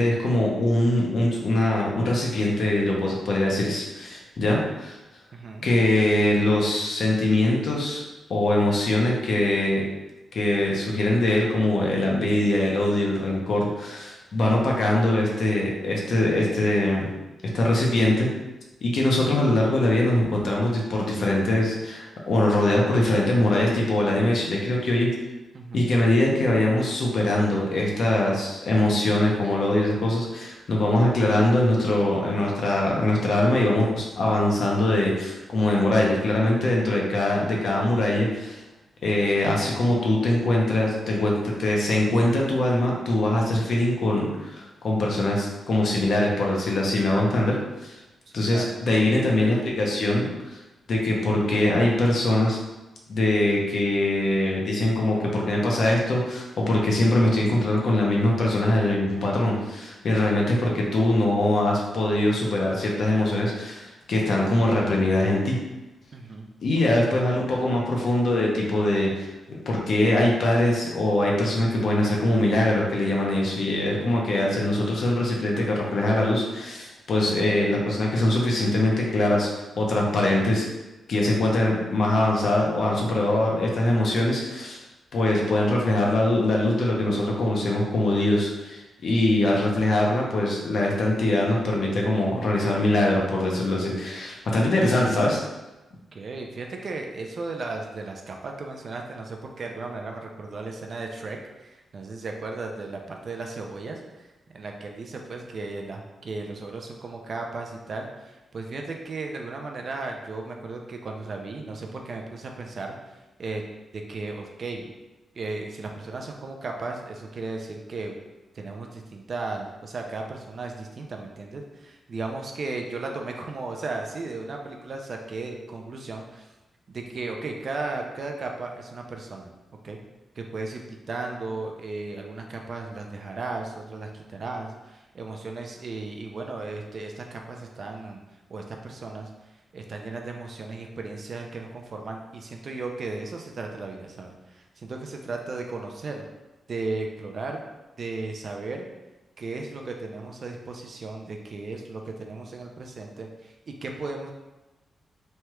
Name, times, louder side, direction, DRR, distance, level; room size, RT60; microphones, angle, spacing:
voice 1, 0.0-5.0 5.6-8.0 8.3-9.9 10.3-17.1 17.5-18.3 18.8-25.1 25.7-38.6 39.0-47.6 47.8-47.9 48.3-50.6 50.9-52.6 53.1-65.6 66.6-79.5 79.8-80.6 81.1-84.8 85.1-95.4, left 1 dB, 55° left, -2 dB, 0.6 m, -22 dB
voice 2, 5.3-5.7 25.5-25.9 48.3-48.8 66.1-66.5 67.0-67.2 96.1-113.6 113.9-114.9 115.4-118.2 118.5-126.5 126.9-129.5 129.8-130.0 130.4-138.2 138.5-139.3 139.7-146.2 146.7-147.6 148.0-148.9 149.4-154.3, right 3 dB, 45° right, 2 dB, 0.4 m, -35 dB
3.1 x 2.3 x 2.9 m, 1.1 s
wide cardioid pair, 145°, 0 cm